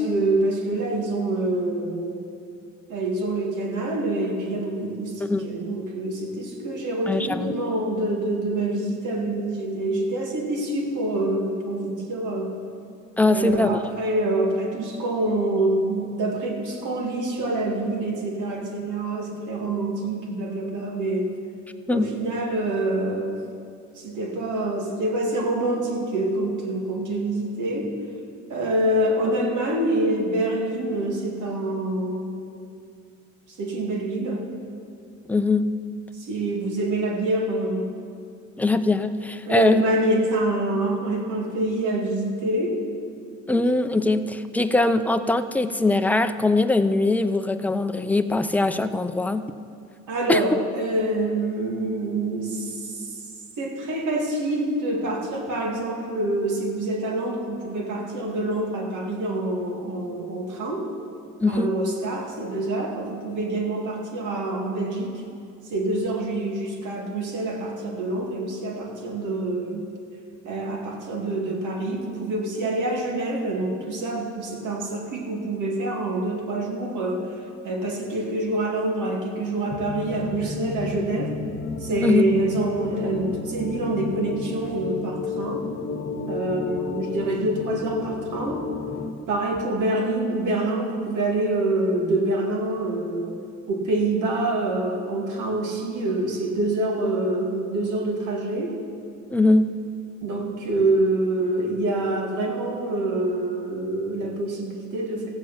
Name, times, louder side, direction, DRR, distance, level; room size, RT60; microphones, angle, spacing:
voice 1, 0.0-2.2 2.9-12.6 13.3-21.3 21.9-23.4 24.0-28.0 28.5-32.3 33.6-34.5 36.1-37.9 39.5-42.8 50.1-53.2 53.6-60.9 61.5-65.2 65.6-69.9 70.4-81.3 81.8-85.7 86.3-88.7 89.3-93.3 93.7-98.8 100.2-105.3, right 2 dB, 80° right, 1 dB, 2.2 m, -26 dB
voice 2, 7.1-7.5 13.2-13.7 21.9-22.1 35.3-35.7 38.6-39.8 43.5-49.4 50.3-50.4 61.4-61.7 82.0-82.3 99.3-99.7, left 2 dB, 5° left, 9 dB, 0.6 m, -21 dB
sound 1, 79.7-89.1, left 4 dB, 45° left, 1.1 m, -32 dB
15.5 x 7.5 x 5.8 m, 2.4 s
cardioid pair, 90°, 30 cm